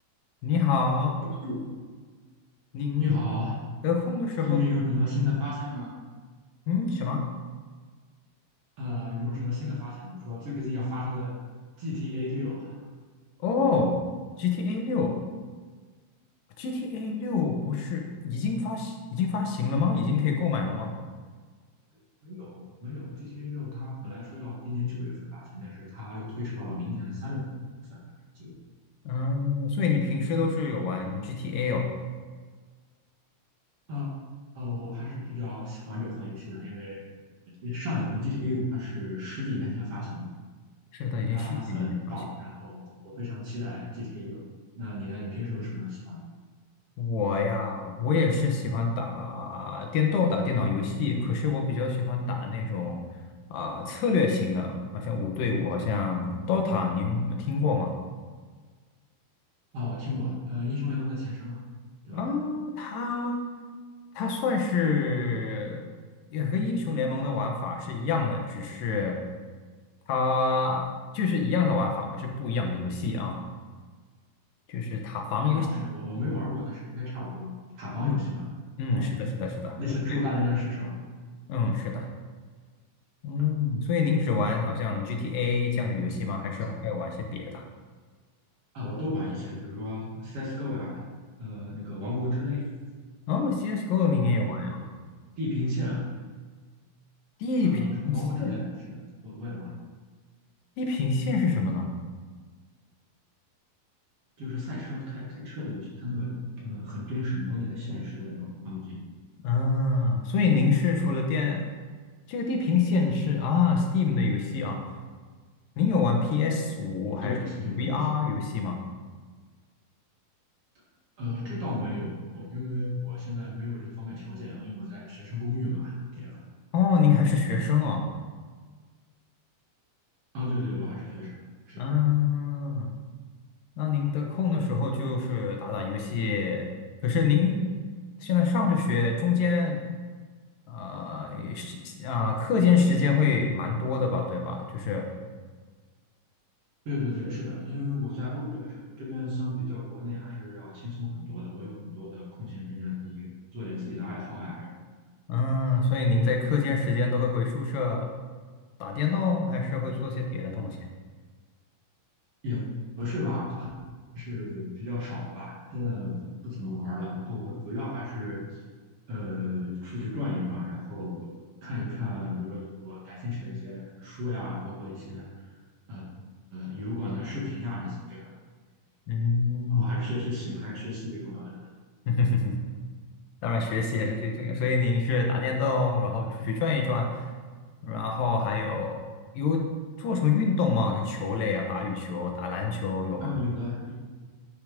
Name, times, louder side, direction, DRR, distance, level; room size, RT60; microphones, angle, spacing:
voice 1, 0.4-1.2 2.7-3.1 3.8-4.6 6.7-7.3 13.4-14.0 14.4-15.2 16.6-21.0 29.1-31.9 40.9-41.9 47.0-53.0 53.5-57.9 62.1-63.5 64.2-65.9 66.3-69.2 70.1-73.4 74.7-75.8 78.1-78.2 78.8-79.8 80.1-80.2 81.5-82.1 83.2-87.6 93.3-94.8 97.4-97.8 98.1-98.6 100.8-101.9 109.4-111.7 112.3-114.8 115.8-117.4 117.8-118.8 126.7-128.1 131.8-132.9 133.8-136.7 137.0-137.6 138.2-139.9 140.7-145.1 155.3-158.1 158.8-160.8 179.1-179.9 182.1-182.5 183.4-187.3 187.8-189.0 189.3-189.6 190.0-193.3, left 5 dB, 80° left, 2 dB, 2.9 m, -26 dB
voice 2, 3.0-3.6 4.4-5.9 8.8-11.3 11.8-12.8 22.2-27.4 27.9-28.0 28.3-28.5 33.9-34.1 34.5-37.2 37.6-40.3 41.3-44.4 44.7-46.2 59.7-61.6 62.0-62.3 75.5-78.5 78.9-79.1 79.8-81.0 88.7-91.0 91.4-92.7 93.3-93.4 94.2-94.8 95.4-96.1 97.6-99.0 99.2-99.8 104.4-106.3 106.6-109.0 117.2-118.2 121.2-126.4 130.3-132.0 146.9-153.3 153.5-154.7 162.4-162.6 163.0-163.7 164.1-168.6 169.1-171.3 171.6-175.5 175.9-176.0 176.5-178.3 179.7-181.7 193.2-193.9, left 2 dB, 45° right, -5 dB, 2.7 m, -33 dB
10.0 x 6.5 x 5.1 m, 1.5 s
omnidirectional pair, 3.9 m